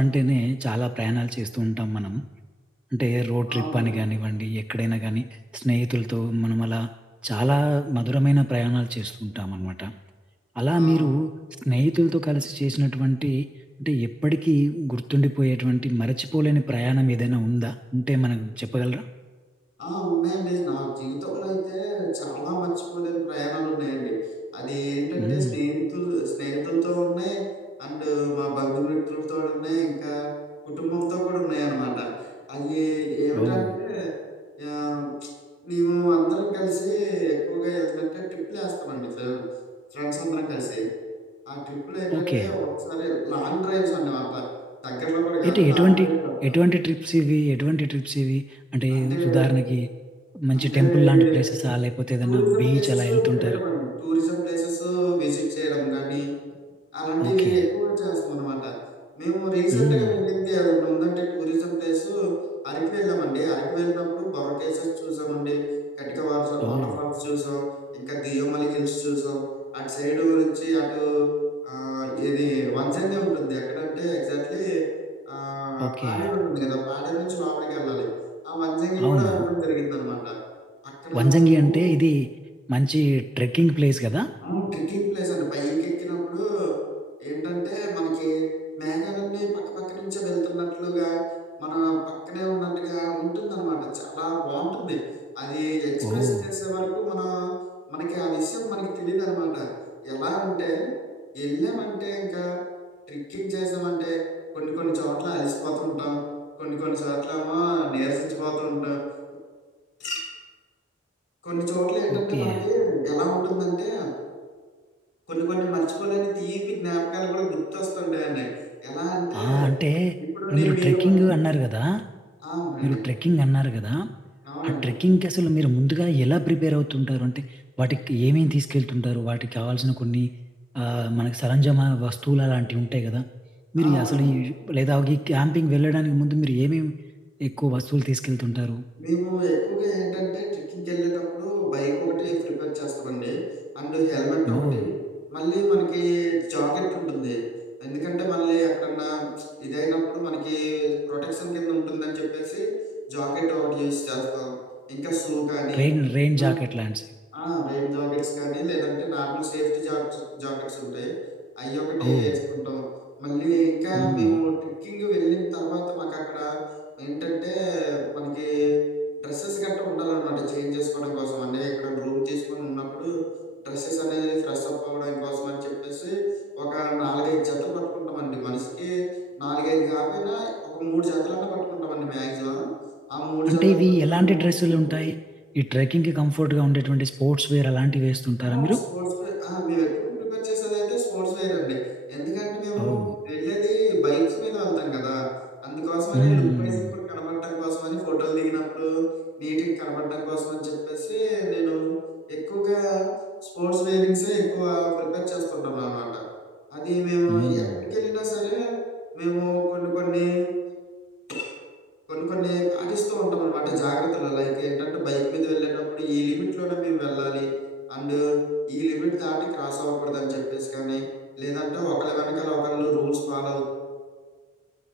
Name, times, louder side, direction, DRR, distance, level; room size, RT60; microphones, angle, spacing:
voice 1, 0.0-2.2 2.9-6.9 7.2-9.9 10.6-11.3 11.7-13.5 13.8-19.0 25.2-25.6 33.3-33.7 42.1-42.5 45.4-46.1 46.4-49.9 50.3-53.5 57.2-57.6 59.7-60.1 66.6-67.0 75.8-76.3 79.0-79.4 81.1-82.3 82.7-84.3 96.0-96.5 112.1-112.6 119.3-120.2 120.5-122.0 122.8-124.1 124.6-130.3 130.7-133.3 133.7-136.9 137.4-138.8 144.5-144.9 155.7-157.0 162.0-162.4 163.9-164.4 183.5-185.2 185.5-188.8 192.8-193.1 196.1-197.0 207.3-207.8, right 1 dB, 5° right, 4 dB, 0.4 m, -23 dB
voice 2, 3.5-3.9 10.8-11.1 19.8-24.1 24.5-27.4 27.8-30.3 30.7-34.1 34.6-35.3 35.6-39.4 39.9-40.9 41.5-44.4 44.8-46.6 48.9-49.4 50.5-51.4 52.2-56.3 56.9-58.7 59.2-62.3 62.6-65.6 66.0-67.6 67.9-69.4 69.7-71.3 71.6-74.8 75.3-78.1 78.4-80.4 80.8-81.8 84.4-86.7 87.2-88.5 88.8-89.5 89.7-91.2 91.6-95.0 95.3-97.5 97.9-99.7 100.0-100.9 101.3-102.6 103.1-104.2 104.5-106.2 106.6-109.0 110.0-110.2 111.4-114.1 115.3-118.5 118.8-119.7 120.2-121.4 122.4-123.0 124.4-124.9 133.8-134.3 139.0-143.4 143.7-144.9 145.3-147.4 147.8-152.7 153.1-154.5 154.9-155.9 156.3-156.5 157.3-161.1 161.6-162.8 163.2-166.6 167.0-168.8 169.2-173.2 173.6-176.2 176.6-179.0 179.4-182.7 183.1-184.4 184.8-184.9 188.4-191.8 192.1-195.3 195.6-199.0 199.4-201.9 202.3-203.1 203.4-206.2 206.7-208.8 209.1-210.5 211.3-211.5 212.1-217.5 217.9-218.4 218.7-221.0 221.4-223.7, right 2 dB, 60° left, 1 dB, 5.8 m, -26 dB
21.5 x 9.2 x 6.2 m, 1.5 s
head